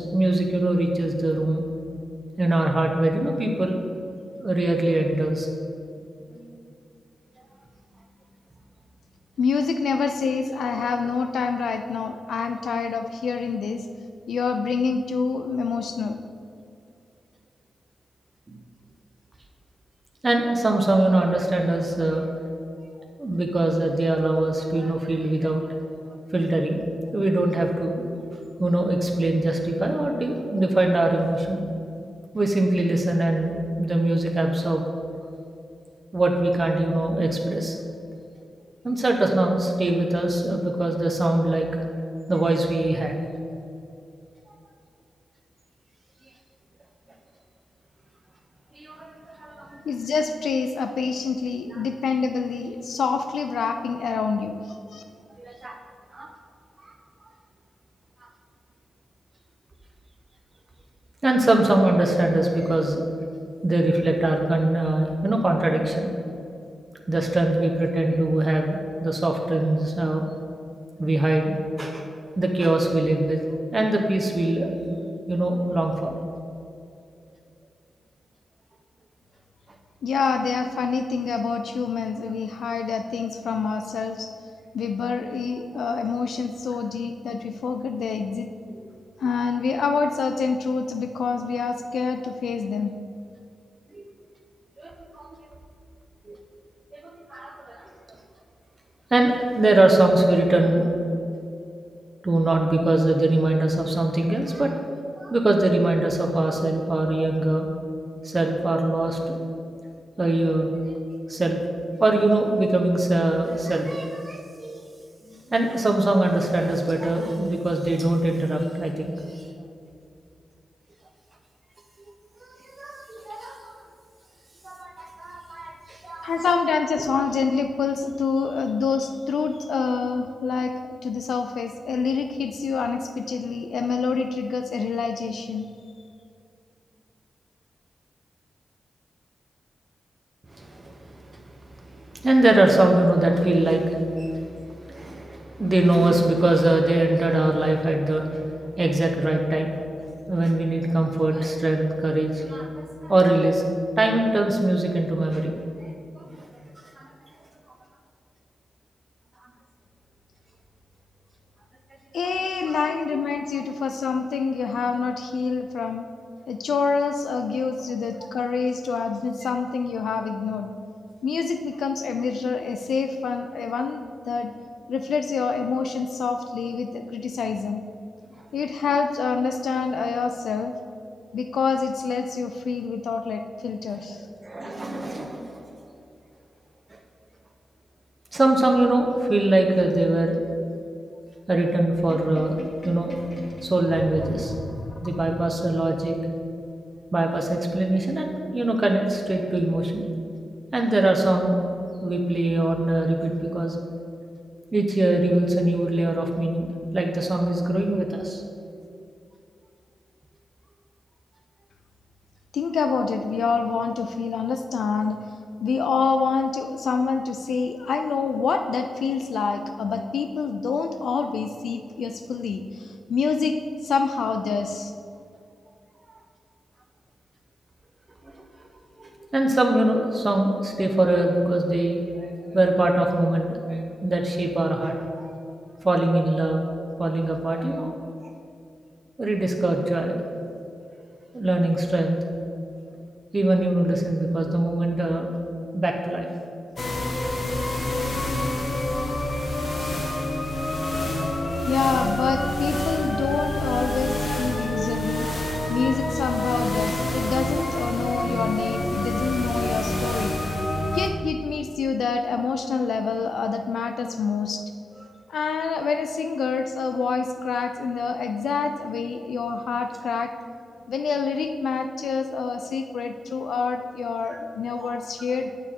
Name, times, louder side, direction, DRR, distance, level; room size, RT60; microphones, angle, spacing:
voice 1, 0.0-1.7 2.4-3.8 4.3-5.5 6.3-6.5 18.5-18.6 20.2-22.3 23.2-25.6 26.3-26.8 27.1-28.1 28.6-31.6 32.3-34.8 36.1-37.8 38.8-41.7 42.3-43.2 48.8-49.1 49.4-49.8 55.4-55.8 56.1-56.3 56.8-56.9 61.2-63.0 63.6-66.1 67.1-70.2 71.0-72.0 72.4-73.4 73.7-75.0 75.3-76.1 93.9-94.0 94.8-95.3 96.3-96.4 96.9-97.9 99.1-101.0 102.2-104.8 105.2-107.7 108.2-109.4 110.2-110.7 111.3-111.6 112.0-114.8 115.2-119.4 122.5-123.7 124.6-126.3 140.5-141.3 142.1-149.7 150.3-156.4 157.0-157.1 162.6-162.9 165.7-165.8 168.2-168.3 183.9-184.0 184.4-185.6 186.9-187.0 188.3-190.4 191.5-192.6 192.8-193.1 193.6-194.5 195.0-196.2 197.1-200.0 200.7-201.6 202.0-203.8 204.7-206.7 206.9-208.4 229.0-235.3 235.8-236.6 237.0-237.9 239.2-240.2 241.3-242.2 243.3-245.3 245.7-246.3 248.9-249.2 250.9-251.1 251.5-251.6 274.3-274.4 274.8-274.9, right 2 dB, 30° right, 1 dB, 0.8 m, -23 dB
voice 2, 9.4-13.9 14.3-16.2 49.8-55.0 80.0-84.3 84.7-88.5 89.2-92.9 126.2-135.7 162.1-166.1 166.5-170.7 171.2-174.5 174.9-177.8 178.5-180.7 181.3-184.3 212.5-215.2 215.6-224.9 251.6-255.3 255.7-260.4 260.9-264.6 265.3-270.3 270.9-275.5, left 5 dB, 85° left, 7 dB, 0.3 m, -26 dB
Sink (filling or washing), 192.0-195.7, left 1 dB, 35° left, 1.4 m, -37 dB
sound 1, 246.8-261.1, left 1 dB, 55° left, 1.2 m, -27 dB
9.0 x 6.6 x 3.7 m, 2.5 s
cardioid pair, 90°, 0 cm